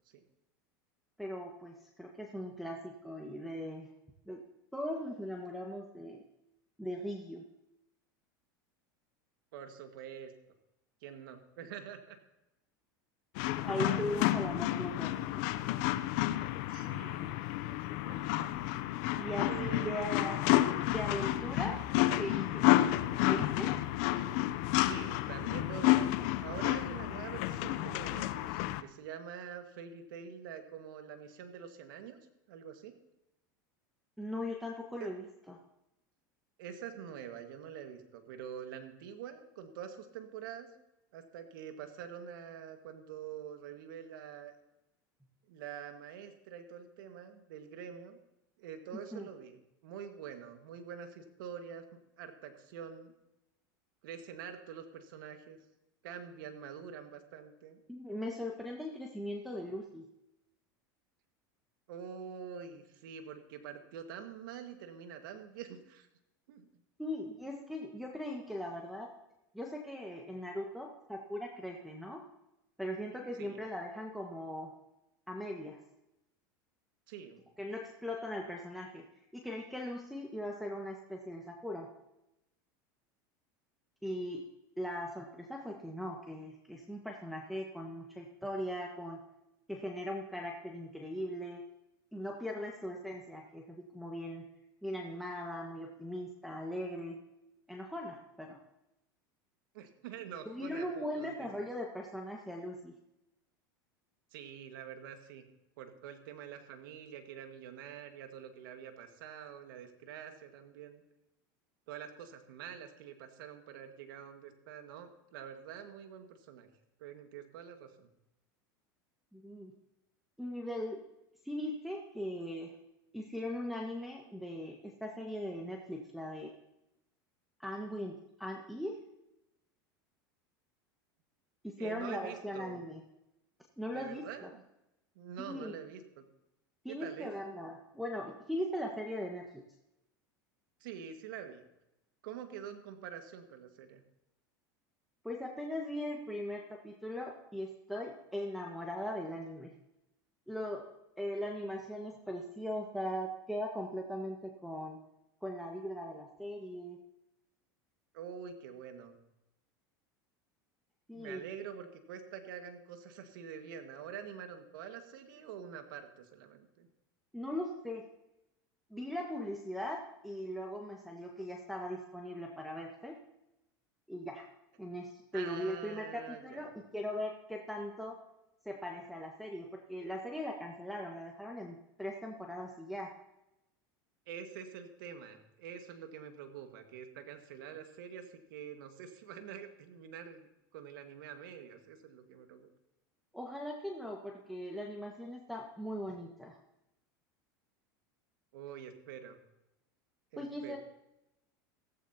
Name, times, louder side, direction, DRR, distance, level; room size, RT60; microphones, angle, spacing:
voice 1, 1.2-3.9 4.3-4.4 4.7-6.2 6.8-7.4 13.6-15.5 19.2-20.4 20.9-21.8 22.2-22.8 23.2-23.8 34.2-35.2 49.1-49.2 57.9-60.1 67.0-69.1 69.5-72.2 72.8-74.8 75.3-75.8 77.6-79.0 79.3-81.9 84.0-84.4 84.8-89.2 89.7-91.7 92.1-94.5 94.8-97.2 97.7-98.6 100.4-102.9 119.3-119.7 120.4-121.0 121.4-122.8 123.1-126.5 127.6-129.0 131.6-133.0 133.8-134.5 135.4-135.7 136.8-139.6 145.2-149.7 150.5-150.9 151.2-155.0 155.4-157.0 161.1-161.4 167.3-168.1 168.9-173.2 174.1-174.5 174.8-178.2 178.6-183.1 193.3-196.6 200.4-200.8, equal, ahead, -2 dB, 1.7 m, -39 dB
voice 2, 9.5-10.3 11.0-12.2 13.8-14.2 16.7-17.3 17.7-18.2 19.4-20.2 24.8-32.2 32.5-32.9 35.0-35.1 36.6-40.7 41.1-44.5 45.5-48.2 48.6-53.1 54.0-55.6 56.0-57.8 61.9-66.1 66.5-66.7 73.4-73.6 77.1-77.4 99.7-101.7 104.3-105.4 105.8-111.0 111.9-116.7 117.0-118.1 131.8-132.8 133.9-134.6 135.2-136.2 136.9-137.3 140.8-141.6 142.2-144.0 158.1-159.2 161.1-166.9 175.3-176.7 184.3-190.5 190.7-192.7 198.5-199.4 200.3-200.8, right 8 dB, 70° right, 6 dB, 1.8 m, -46 dB
sound 1, 13.3-28.8, left 15 dB, 60° left, 0.7 m, -31 dB
16.0 x 15.0 x 2.9 m, 0.88 s
hypercardioid pair, 90°, 11 cm